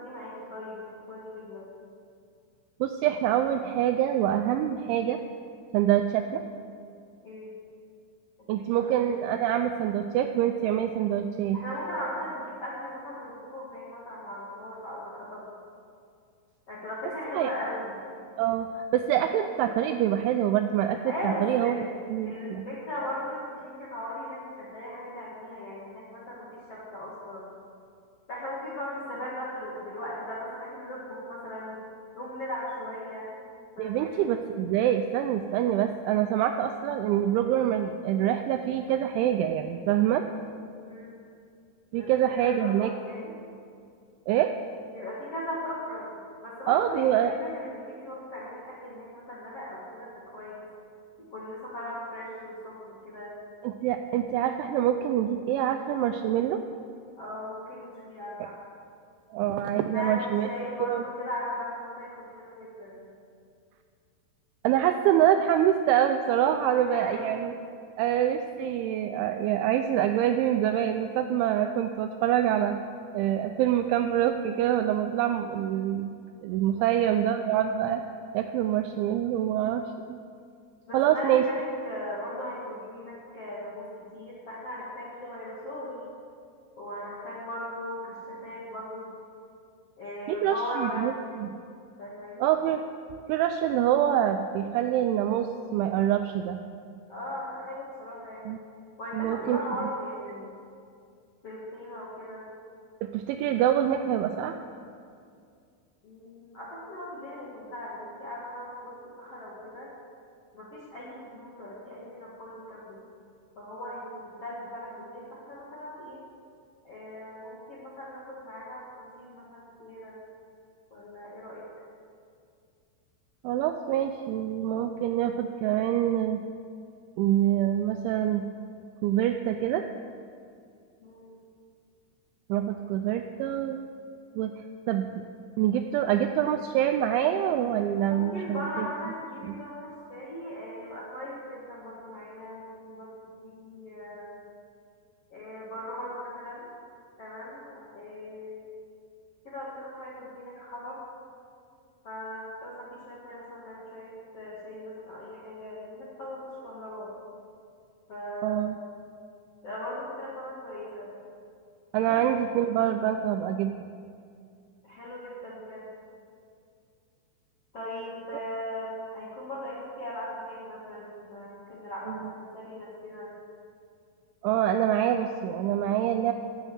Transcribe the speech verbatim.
بصي احنا اول حاجه واهم حاجه سندوتشاتنا. انت ممكن انا اعمل سندوتشات وانت تعملي سندوتشات. احنا ممكن عامة نجيب أكل مثلا ونطلبه زي مطعم على الفطار بقى والكلام ده، يعني تبقى بس فكرة حلوة قوي. اه بس الاكل بتاع الطريق بيبقى حلو برضه، ما الاكل بتاع ايوه بس الطريق هو الفكرة برضه ان انتي حوالي انك تشغلي حاجة تعمليها، يعني هناك مثلا مفيش شبكة اصلا، فاحنا ممكن نقعد نستفاد بقى في, ال... في الوقت ده مثلا احنا نطبخ مثلا، نقوم نلعب شوية. يا بنتي بس ازاي؟ استني استني بس، انا سمعت اصلا ان البروجرام الرحله فيه كذا حاجه، يعني فاهمه؟ مم. في كذا بيبقى فيه حاجه كذا هناك. بروجرام يعني، ايه؟ بيبقى فيه كذا بروجرام، بس برضه اه يعني بيبقى. فكرة ان انتي برضه تعملي الاكل هناك مثلا مرق او كده كويس، يكون لسه طالع فريش وسخن كده. انت انت عارفه احنا ممكن نجيب ايه؟ عارفه المارشميلو؟ اه كيك الشوكي عارفة. اه عايزه بتتعمل ازاي مارشميلو كده. برضه كده؟ انا حاسة ان هي طويلة جدا. انا حاسه ان انا اتحمست قوي بصراحه، انا بقى يعني انا نفسي أ- اعيش الاجواء دي من زمان، من ساعه ما كنت اتفرج على آه، فيلم كامب روك كده، ولما طلعوا ال- المخيم ده ويقعدوا بقى ياكلوا المارشميلو وما اعرفش إيه. بس خلاص خلي ماشي. بالك آه، برضه هيكون في هناك آه، ناموس كتير، فاحنا هنحتاج شوية سوري، وهنحتاج برضه كشافات برضه، في آه، اللي هو رش اللي هو يعمل. فاهماني؟ اه في في رش اللي هو بيخلي الناموس ما يقربش ده. اه حلو بصراحة يعني، وهنتاخد ممكن كمان تجيب. غطا يعني في الخيمة وكده. تفتكري الجو هناك هيبقى ساقع؟ مم، اعتقد ان هو الدنيا هتكون ساعة، لان انتي قاعدة فاهمة في وسط صحراء وكده، مفيش اي بيوت ولا في اي حاجة خالص جنبك، فهو هيكون تلج فعلا بالليل، فاحنا مثلا ايه، آه ممكن مثلا ناخد معانا فطير مثلا زيادة، ولا ايه رأيك؟ خلاص ماشي. ممكن ناخد كمان ن- مثلا كوفرتة كده. مم، ناخد كوفرتة و... طب نجيب تر... أجيب ترمس شاي معايا ولا مش ممكن برضه هجيب؟ مثلا تجيبي ترمس شاي، آه يبقى كويس جدا برضه معانا. ممكن برضه تجيبي آه آه براد مثلا، تمام. آه كده قلت لكم هيكون في هناك حطب، فانت مثلا في شوية مية مثلا تعمل شوية آه، شاي مثلا أو أي حاجة، لأن هناك طبعا مفيش كهربا، ف اه تبقى برضه فكرة فاهمة كويسة. أنا عندي اتنين باور بانك هبقى أجيبهم. حلو جدا بجد. طيب آه، هيكون برضه أكيد في ألعاب هناك مثلا آه، ممكن نلعبها مثلا نسلي نفسنا. اه أنا معايا، بصي أنا معايا اللعبة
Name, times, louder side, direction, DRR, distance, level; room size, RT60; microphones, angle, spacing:
voice 1, 0.0-1.7 7.2-7.5 8.5-9.1 11.5-15.4 16.7-18.0 21.0-21.8 22.2-27.5 28.3-31.8 32.1-33.3 33.7-34.3 40.8-41.1 41.9-43.3 44.9-50.6 51.2-53.4 57.2-58.6 59.8-63.1 66.5-67.4 76.7-77.4 80.9-86.0 86.8-89.1 90.0-91.1 92.0-92.5 97.1-98.5 99.0-100.5 101.4-102.4 106.0-109.9 110.5-113.0 113.5-116.2 116.8-120.1 120.9-121.6 131.0-131.3 138.0-144.4 145.3-146.7 147.2-148.8 149.4-151.0 152.0-157.1 158.1-158.7 159.6-161.1 162.0-162.2 164.8-165.9 167.7-173.3, left 1 dB, 55° left, -7 dB, 1.6 m, -38 dB
voice 2, 2.8-5.2 5.7-6.4 8.5-11.6 17.3-17.5 18.4-21.0 21.2-21.8 22.1-22.6 33.8-40.2 41.9-42.9 44.3-44.5 46.7-47.4 53.6-56.6 59.3-60.5 60.8-61.1 64.6-67.5 68.0-72.7 73.1-76.1 76.4-78.0 78.3-80.2 80.9-81.4 90.3-91.1 91.4-91.5 92.4-92.8 93.3-96.6 98.5-98.6 99.1-99.6 103.0-104.6 123.4-126.4 127.2-128.4 129.0-129.8 132.5-133.8 134.4-135.1 135.6-138.9 139.5-139.6 158.4-158.8 161.9-163.7 172.1-172.3 174.4-176.3, right 11 dB, 85° right, 7 dB, 2.7 m, -25 dB
17.0 x 7.0 x 7.2 m, 2.3 s
omnidirectional pair, 5.9 m